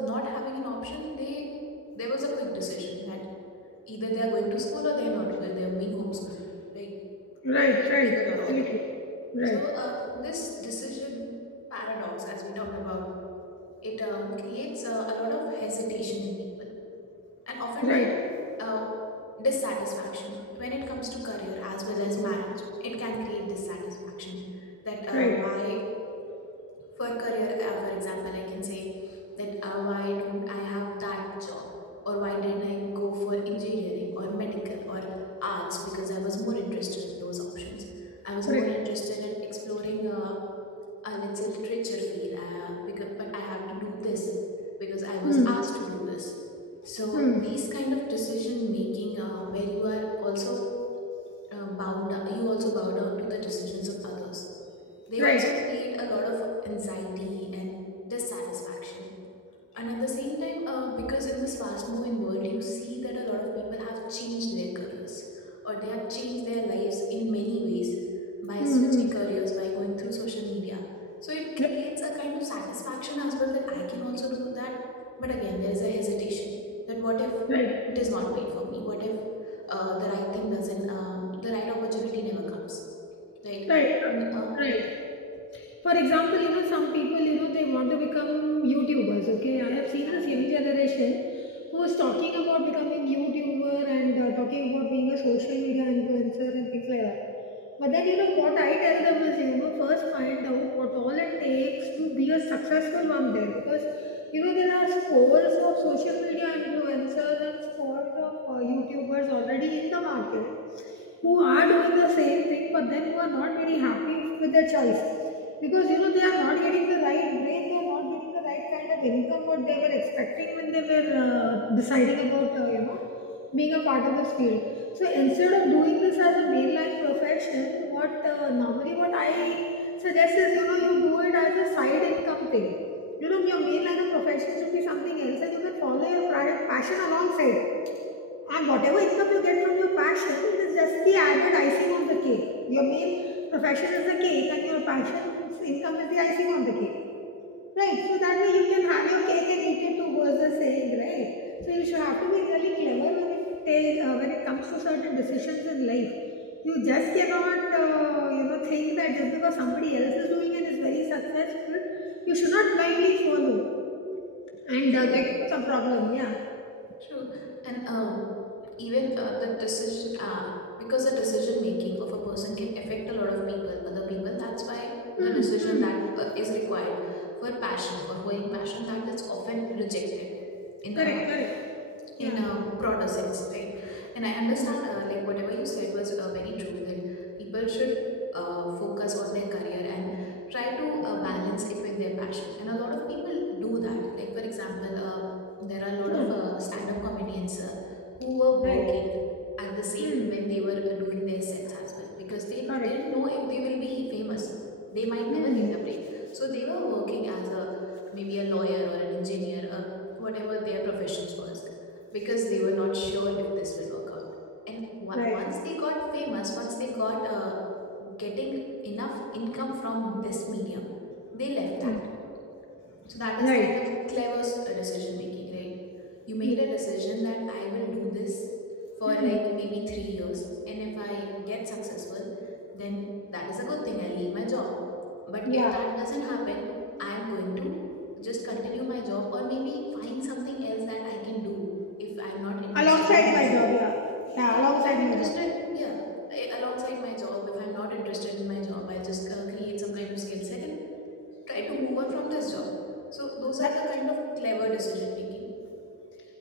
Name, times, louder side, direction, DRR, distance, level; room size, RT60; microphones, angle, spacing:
voice 1, 0.0-1.5 1.9-3.2 3.9-6.4 6.7-6.9 7.8-8.5 9.5-11.3 11.7-13.1 13.8-16.7 17.5-18.1 18.6-18.9 19.4-22.5 22.8-24.5 24.8-25.8 27.0-31.7 32.0-35.1 35.4-37.8 38.2-40.4 41.0-44.3 44.8-46.3 46.8-50.7 51.5-54.4 55.1-59.1 59.7-65.2 65.6-68.0 68.4-70.8 71.2-74.8 75.2-76.5 76.9-77.4 77.9-79.2 79.7-82.8 83.4-83.7 84.0-84.5 90.0-90.2 165.0-165.2 167.1-168.2 168.8-170.5 170.8-180.3 180.8-181.2 182.2-188.0 188.3-195.3 195.6-199.1 199.6-204.5 204.9-209.9 210.2-211.6 212.1-214.3 214.7-217.5 218.0-220.9 221.3-222.0 223.0-225.7 226.3-228.4 229.0-232.3 232.7-234.7 235.3-236.7 237.0-237.8 238.2-241.7 242.0-243.4 244.5-246.0 246.3-250.7 251.5-252.7 253.1-255.5, left 1 dB, 70° left, 0 dB, 6.3 m, -31 dB
voice 2, 7.4-8.2 8.5-8.8 9.3-9.6 17.8-18.1 25.1-25.4 38.5-38.7 45.2-45.6 47.1-47.5 55.2-55.5 68.6-69.1 71.6-71.7 77.5-77.7 83.7-84.1 84.5-84.9 85.5-97.2 97.8-110.8 111.2-115.0 115.6-123.0 123.5-124.6 124.9-132.7 133.2-137.6 138.5-146.9 147.7-151.3 151.6-153.4 153.7-156.1 156.6-161.9 162.3-163.6 164.6-166.4 175.2-175.9 181.0-181.6 182.2-182.4 184.5-184.7 191.2-191.4 196.1-196.3 198.6-198.8 200.0-200.3 202.7-202.9 205.3-205.7 215.1-215.4 221.8-222.0 223.4-223.7 226.4-226.5 229.1-229.4 235.4-235.8 242.7-244.0 244.3-245.3 253.6-253.7, left 2 dB, 55° left, 2 dB, 1.8 m, -25 dB
29.5 x 26.0 x 4.9 m, 2.9 s
head